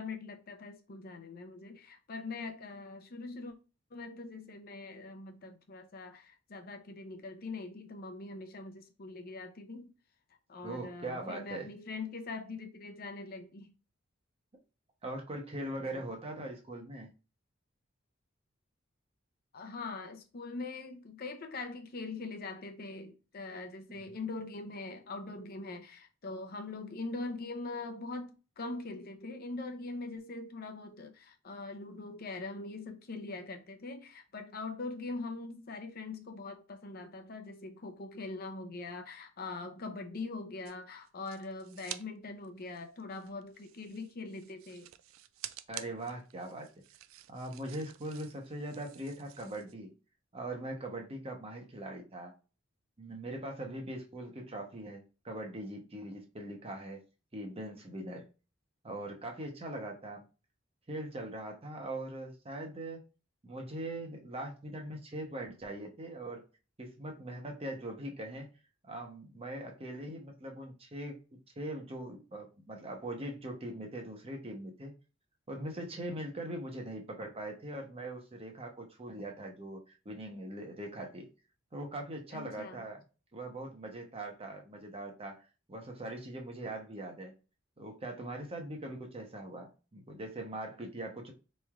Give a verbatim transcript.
Minute लगता था school जाने में मुझे। पर मैं शुरू शुरू में तो जैसे मैं अ, मतलब थोड़ा सा ज्यादा अकेले निकलती नहीं थी, तो मम्मी हमेशा मुझे स्कूल लेके जाती थी। और ओह, क्या अ, फिर बात मैं है। अपनी फ्रेंड के साथ धीरे धीरे जाने लगी। और कोई खेल वगैरह जी। होता था स्कूल में? हाँ, स्कूल में कई प्रकार के खेल खेले जाते थे। अ, जैसे इंडोर गेम है, आउटडोर गेम है। तो हम लोग इंडोर गेम बहुत कम खेलते थे। इंडोर गेम में जैसे थोड़ा बहुत अ, लूडो, कैरम ये सब खेल लिया करते थे। बट आउटडोर गेम हम सारी फ्रेंड्स को बहुत पसंद आता था, जैसे खो खो खेलना हो गया, अ, कबड्डी हो गया, और बैडमिंटन हो गया, थोड़ा बहुत क्रिकेट भी खेल लेते थे। अरे वाह, क्या बात है। आ, मुझे स्कूल में सबसे ज्यादा प्रिय था कबड्डी। और मैं कबड्डी का माहिर खिलाड़ी था। न- मेरे पास अभी भी स्कूल की ट्रॉफी है, कबड्डी जीती हुई, जिस पे लिखा है कि बेंच विनर। और काफी अच्छा लगा था। खेल चल रहा था और शायद मुझे लास्ट मिनट में छह पॉइंट चाहिए थे, और किस्मत, मेहनत या जो भी कहें, अम, मैं अकेले ही मतलब उन छह छह जो अ, मतलब अपोजिट जो टीम में थे, दूसरी टीम में थे, उनमें से छह मिलकर भी मुझे नहीं पकड़ पाए थे, और मैं उस रेखा को छू लिया था जो विनिंग रेखा थी। तो वो काफी अच्छा लगा अच्छा। था। वह बहुत मजेदार था, मजेदार था। वह सब सारी चीजें मुझे याद भी याद है। तो क्या तुम्हारे साथ भी कभी कुछ ऐसा हुआ, जैसे मारपीट या कुछ?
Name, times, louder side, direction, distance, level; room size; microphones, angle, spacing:
voice 1, 0.0-3.5 3.9-9.9 10.5-13.7 15.9-16.0 19.5-44.9 82.3-82.8, left 3 dB, 50° left, 0.6 m, -42 dB
voice 2, 10.6-11.7 15.0-17.1 45.7-46.7 47.3-49.9 50.3-52.3 53.0-57.0 57.3-58.3 58.8-60.3 60.9-63.0 63.4-66.4 66.8-68.5 68.8-71.2 71.6-74.9 75.5-81.3 81.7-83.0 83.3-85.4 85.7-87.3 87.8-91.3, right 1 dB, 30° right, 0.8 m, -41 dB
sound 1, 40.6-42.0 42.4-49.7, right 13 dB, 80° right, 0.3 m, -49 dB
4.1 x 3.2 x 2.4 m
head